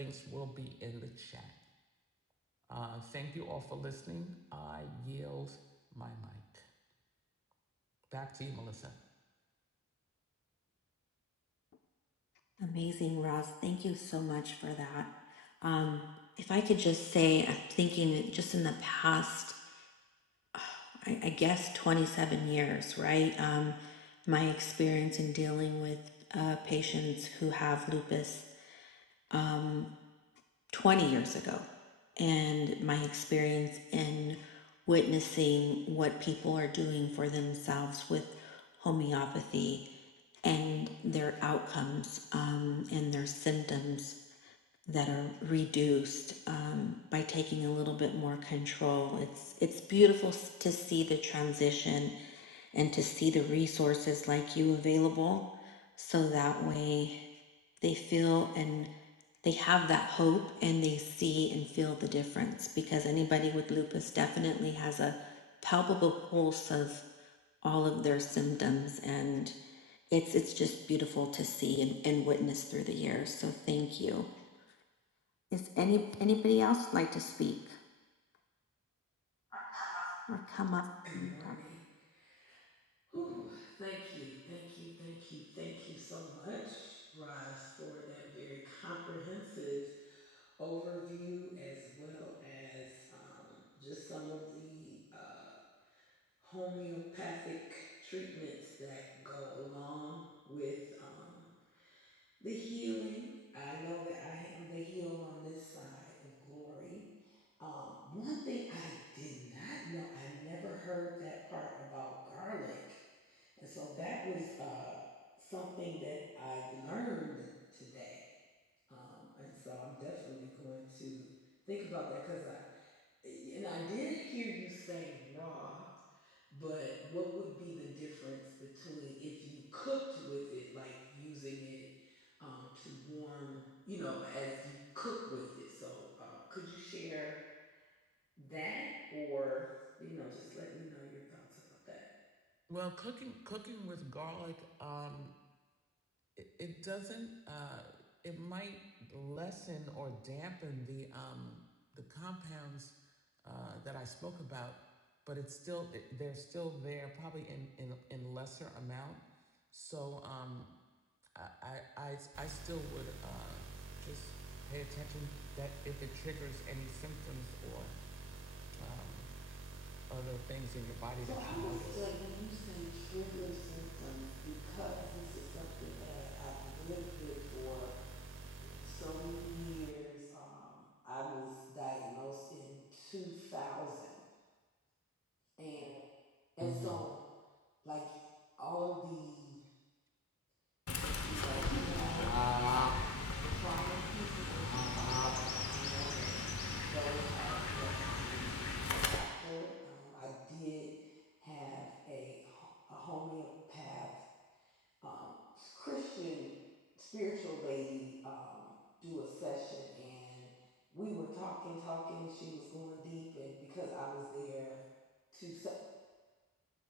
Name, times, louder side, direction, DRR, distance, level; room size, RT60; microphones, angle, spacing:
voice 1, 0.0-1.5 2.7-5.6 5.9-6.7 8.1-9.0 142.7-145.3 146.4-147.9 148.2-151.6 151.9-152.9 153.4-154.7 155.3-159.2 159.7-160.7 161.3-163.7 164.0-164.3 164.7-165.3 165.6-167.9 168.8-169.3 170.1-172.1 186.6-187.0, right 1 dB, 15° right, 6 dB, 0.5 m, -47 dB
voice 2, 12.6-16.1 16.4-19.9 20.5-26.0 26.3-29.0 29.3-29.9 30.7-31.7 32.2-40.0 40.4-44.1 44.4-44.5 44.9-57.3 57.8-59.0 59.4-67.3 67.6-74.3 75.5-77.8 80.3-80.8 81.1-81.6, left 6 dB, 50° left, 7 dB, 0.3 m, -33 dB
voice 3, 79.5-80.1 81.0-81.8 82.1-82.6 83.1-95.5 95.9-96.1 96.4-113.0 113.2-115.0 115.4-118.2 118.9-121.3 121.7-122.9 123.2-125.9 126.1-137.4 138.4-142.0 171.2-178.0 178.6-184.2 185.6-186.0 186.6-187.2 187.8-188.1 188.6-189.6 191.2-192.4 193.5-196.4 196.8-204.1 205.0-206.6 207.0-208.8 209.0-210.5 210.9-214.8 215.3-215.7, equal, 20° left, -10 dB, 2.3 m, -46 dB
sound 1, 162.3-179.9, right 2 dB, 60° right, 0.7 m, -49 dB
Fowl / Bird, 190.9-199.2, left 4 dB, 85° left, 0.7 m, -37 dB
11.0 x 10.5 x 2.2 m, 1.3 s
head